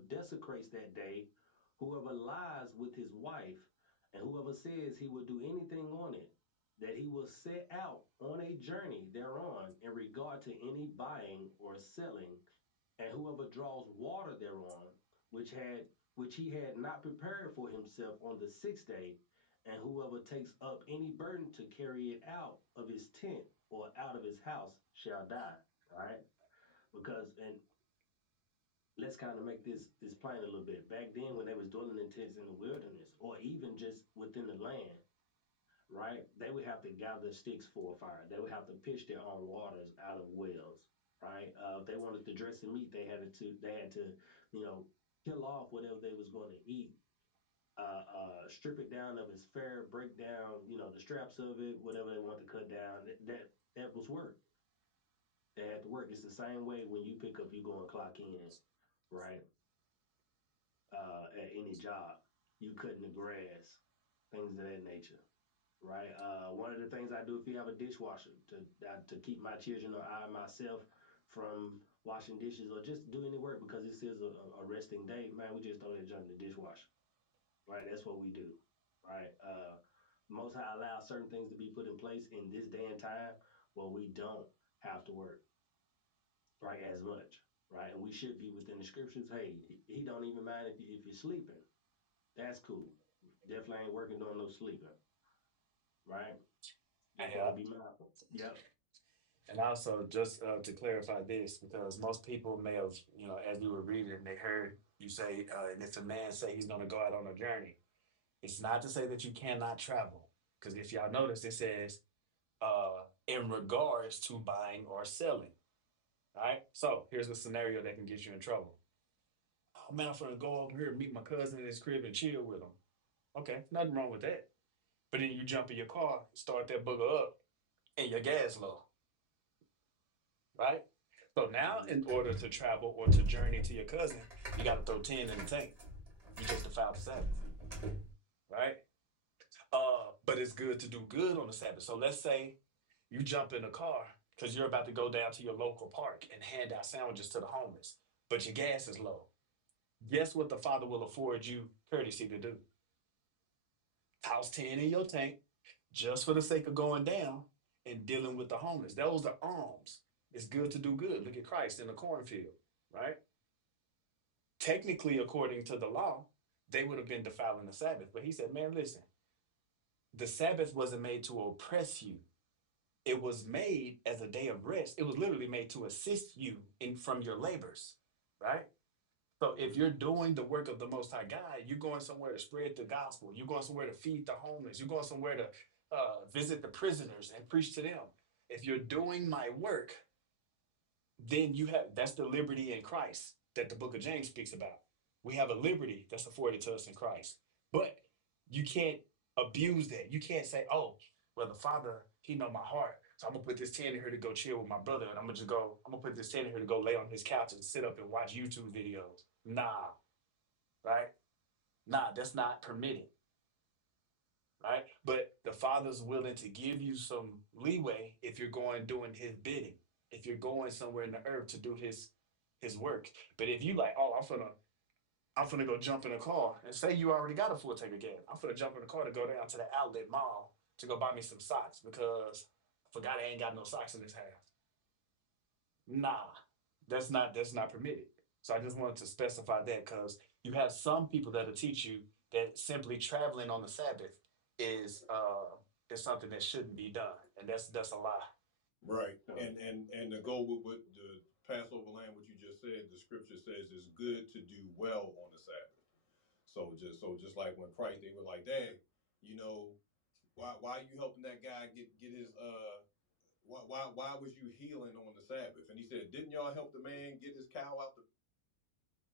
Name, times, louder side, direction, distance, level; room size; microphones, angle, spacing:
voice 1, 0.0-3.7 4.1-6.3 6.8-12.4 13.0-14.9 15.3-15.9 16.2-23.5 23.7-25.6 25.9-26.2 26.5-27.6 29.0-35.0 35.9-40.7 41.2-44.8 45.2-46.9 47.8-53.5 53.8-54.3 55.6-58.5 59.1-59.4 60.9-62.2 62.6-63.8 64.3-65.2 65.8-71.8 72.0-76.9 77.7-78.6 79.0-84.5 84.8-85.4 86.6-87.4 87.7-91.6 92.4-92.9 93.2-94.9 96.1-96.4 97.1-98.6 131.6-131.9 179.4-179.8 249.3-249.5, left 4 dB, 50° left, 0.7 m, -46 dB
voice 2, 97.2-97.5 99.5-104.7 105.0-107.7 108.4-110.2 110.6-112.0 112.6-115.5 116.3-118.7 119.7-122.7 123.3-124.4 125.1-127.3 128.0-128.8 130.6-130.8 131.2-134.2 134.6-135.7 136.4-137.3 138.5-138.8 139.5-142.5 143.1-147.9 148.3-149.2 150.0-151.7 151.9-152.6 154.2-155.3 155.6-157.4 157.9-160.0 160.3-162.5 162.9-163.2 164.6-166.2 166.7-169.0 170.1-172.2 173.1-177.9 178.4-178.7 179.4-185.6 185.9-188.1 188.5-190.0 191.2-194.8 195.2-197.3 197.7-197.9 198.5-199.0 199.4-201.1 201.4-209.2 209.4-209.9 210.8-211.1 211.9-213.1 214.6-219.7 220.1-222.1 222.6-224.5 225.4-230.5 230.8-232.4 232.9-234.4 235.9-236.4 236.9-238.0 238.4-240.2 240.4-242.0 242.3-244.1 244.6-245.6 245.9-248.3, right 5 dB, 70° right, 1.0 m, -38 dB
sound 1, 132.1-132.6 133.0-138.1, equal, 35° right, 0.6 m, -36 dB
voice 3, 248.8-251.2 251.4-255.7 256.5-258.8 259.2-259.7 260.4-262.8 263.4-268.0, left 3 dB, 85° left, 1.7 m, -45 dB
3.7 x 2.5 x 2.3 m
omnidirectional pair, 1.9 m